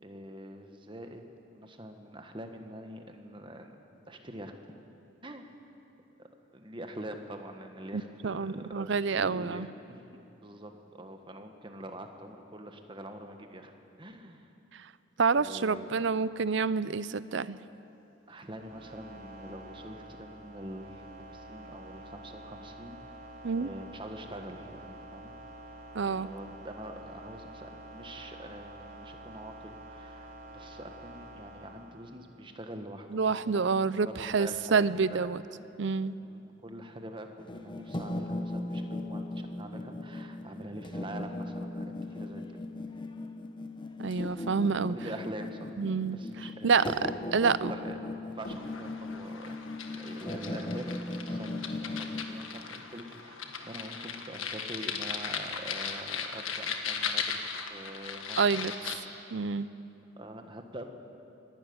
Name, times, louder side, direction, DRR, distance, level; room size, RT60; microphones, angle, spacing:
voice 1, 0.0-1.3 1.5-3.7 4.1-4.6 5.2-5.5 6.2-10.0 10.4-13.7 14.0-14.5 15.4-16.0 18.3-23.0 23.6-25.3 26.0-35.3 36.2-42.4 44.9-45.7 46.1-47.2 47.4-49.6 50.0-59.0 60.2-60.9, right 1 dB, 25° right, 5 dB, 1.4 m, -45 dB
voice 2, 7.9-9.7 15.2-17.6 23.4-23.7 25.9-26.3 33.1-35.4 35.8-36.2 44.0-44.9 45.8-46.2 46.6-46.9 47.3-47.7 58.4-59.0 59.3-59.7, right 5 dB, 60° right, 17 dB, 0.5 m, -28 dB
sound 1, 18.3-32.4 34.7-35.3, right 1 dB, 45° right, 4.1 m, -48 dB
sound 2, 37.4-53.2, left 2 dB, 25° left, 1.1 m, -38 dB
sound 3, 48.4-59.0, left 6 dB, 80° left, 1.7 m, -38 dB
25.0 x 12.0 x 9.6 m, 2.9 s
head